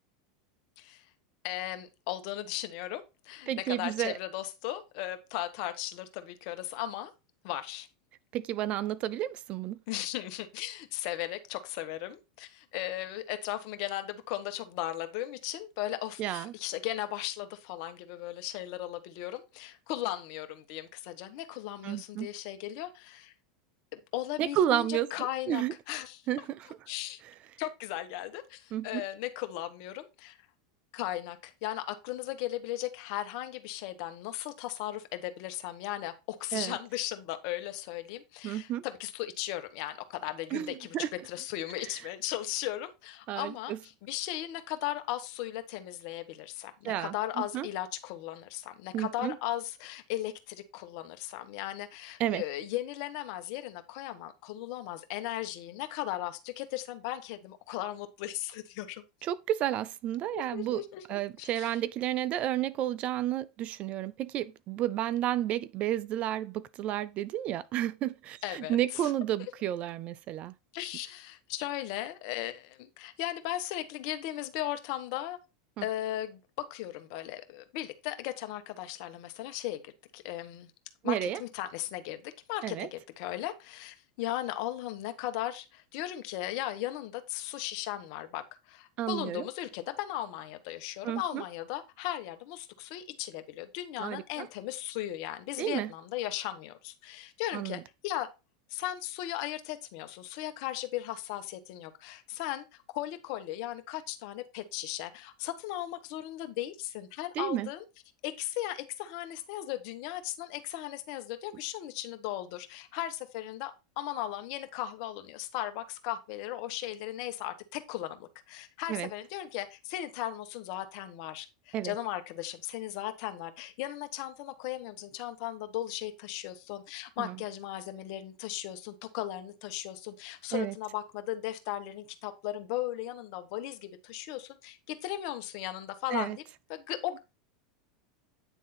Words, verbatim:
Emm, olduğunu düşünüyorum. Ne Peki, kadar bize çevre dostu, eee, ta tartışılır tabii ki orası ama var. Peki, bana anlatabilir misin bunu? Severek, çok severim. Eee, etrafımı genelde bu konuda çok darladığım için, böyle, "Of, Ya. işte, gene başladı." falan gibi böyle şeyler alabiliyorum. Kullanmıyorum diyeyim kısaca. "Ne Hı kullanmıyorsun?" hı. diye şey geliyor. Eee, Ne olabildiğince kullanmıyorsun? kaynak. Çok güzel geldi. Hı hı. Eee, ne kullanmıyorum? Kaynak. Yani, aklınıza gelebilecek herhangi bir şeyden nasıl tasarruf edebilirsem, yani, oksijen Evet. dışında, öyle söyleyeyim. Hı hı. Tabii ki su içiyorum, yani, o kadar değil. Günde iki buçuk litre suyumu içmeye çalışıyorum ama Harikasın. bir şeyi ne kadar az suyla temizleyebilirsem, ne Ya. kadar Hı az hı. ilaç kullanırsam, ne Hı kadar hı. az elektrik kullanırsam, yani, eee, Evet. yenilenemez, yerine koyama konulamaz enerjiyi ne kadar az tüketirsem ben kendimi o kadar mutlu hissediyorum. Çok güzel aslında. Yani, bu, eee, çevrendekilerine de örnek olacağını düşünüyorum. Peki, bu "Benden be bezdiler, bıktılar." dedin ya. Ne Evet. konuda bıkıyorlar mesela? Şöyle, emm, yani, ben sürekli girdiğimiz bir ortamda, Hıh. eee, bakıyorum, böyle, eee, birlikte geçen arkadaşlarla mesela şeye girdik, emm, marketin Nereye? bir tanesine girdik. Markete Evet. girdik öyle. Yani, Allah'ım ne kadar Diyorum ki, "Ya, yanında su şişen var bak." Anlıyorum. Bulunduğumuz ülkede ben Almanya'da yaşıyorum. Hı hı. Almanya'da her yerde musluk suyu içilebiliyor. Dünyanın en Harika. temiz suyu, yani. Biz Değil mi? Vietnam'da yaşamıyoruz. Diyorum ki, Anladım. "Ya, sen suyu ayırt etmiyorsun, suya karşı bir hassasiyetin yok. Sen koli koli, yani, kaç tane pet şişe satın almak zorunda değilsin. Her Değil mi? aldığın eksi ya eksi hanesine yazıyor. Dünya açısından eksi hanesine yazıyor. Diyorum ki şunun içini doldur." Her seferinde aman Allah'ım yeni kahve alınıyor. Starbucks kahveleri, o şeyleri neyse artık tek kullanımlık. Her Evet. seferinde diyorum ki, "Senin termosun zaten var. Evet. Canım arkadaşım, senin zaten var. Yanına çantana koyamıyor musun? Çantanda dolu şey taşıyorsun, Hıı. makyaj malzemelerini taşıyorsun, tokalarını taşıyorsun, suratına Evet. bakmadığın defterlerin, kitapların böyle yanında valiz gibi taşıyorsun. Getiremiyor musun yanında?" falan deyip Evet. böyle gı o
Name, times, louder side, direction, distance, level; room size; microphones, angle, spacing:
voice 1, 1.4-7.1 7.4-7.9 9.9-23.3 23.9-26.4 26.9-27.2 27.6-30.4 30.9-59.0 60.3-61.8 68.4-69.1 70.7-75.4 75.8-80.7 81.0-98.3 98.7-102.7 102.9-107.8 108.2-136.4 136.7-137.2, left 14 dB, 60° left, 1.2 m, -37 dB
voice 2, 3.5-4.1 8.3-9.8 16.2-16.5 21.8-22.3 24.4-25.7 26.3-26.4 28.7-29.0 36.5-36.8 38.4-38.8 40.5-41.1 43.3-43.8 46.8-47.1 47.5-47.7 48.9-49.4 52.2-52.4 59.2-60.8 61.1-70.5 75.8-75.9 81.0-81.4 82.6-82.9 89.0-89.5 91.0-91.4 94.0-94.5 95.6-95.9 97.5-97.8 107.4-107.7 118.9-119.1 121.7-122.0 127.2-127.4 130.5-130.7 136.1-136.4, right 12 dB, 45° right, 0.5 m, -31 dB
9.1 x 3.6 x 4.2 m
hypercardioid pair, 95°, 3 cm